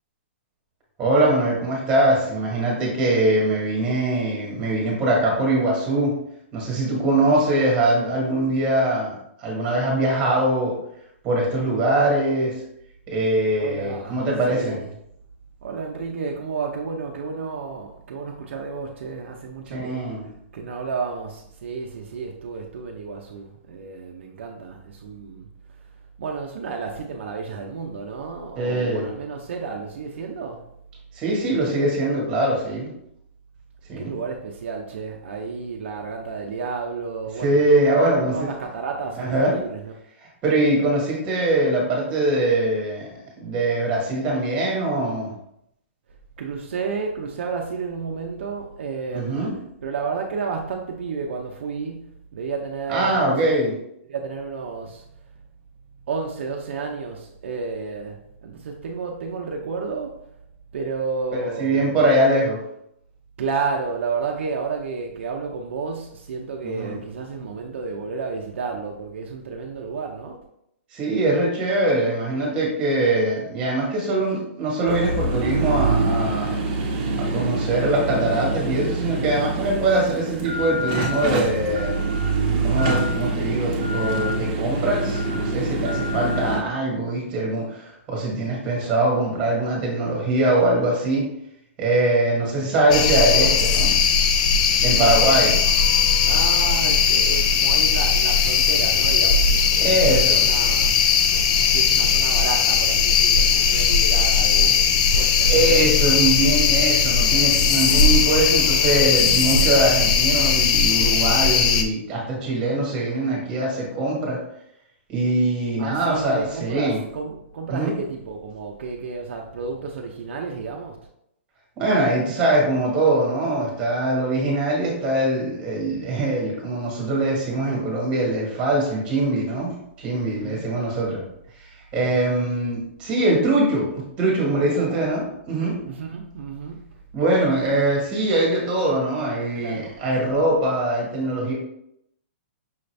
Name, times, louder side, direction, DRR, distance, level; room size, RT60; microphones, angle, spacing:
voice 1, 1.0-6.1 6.5-9.1 9.4-10.7 11.2-12.5 13.1-14.8 19.7-20.3 28.6-29.0 31.1-32.9 33.9-34.2 37.4-38.3 39.2-39.5 40.4-45.3 49.1-49.5 52.9-53.7 61.3-62.6 66.6-67.0 70.9-76.6 77.2-81.9 82.6-91.3 91.8-94.0 94.8-95.5 99.8-100.5 105.2-114.4 115.1-117.0 117.7-117.9 121.8-131.2 131.9-135.8 137.1-141.5, right 1 dB, 15° right, -2 dB, 1.4 m, -22 dB
voice 2, 13.6-14.2 14.5-14.9 15.6-20.0 20.5-25.5 26.2-30.6 34.0-39.9 46.4-49.5 49.8-53.5 54.1-55.0 56.1-60.2 60.7-62.0 63.4-70.4 92.4-92.7 94.9-95.6 96.3-101.0 101.7-105.8 115.8-121.0 130.1-130.8 132.1-132.4 134.7-135.0 135.8-137.0 139.6-140.0, right 5 dB, 65° right, 2 dB, 0.6 m, -31 dB
sound 1, 74.9-86.6, right 3 dB, 30° right, 0.8 m, -25 dB
sound 2, 92.9-111.8, left 6 dB, 35° left, 0.4 m, -18 dB
5.6 x 2.6 x 3.2 m, 0.77 s
hypercardioid pair, 160°, 7 cm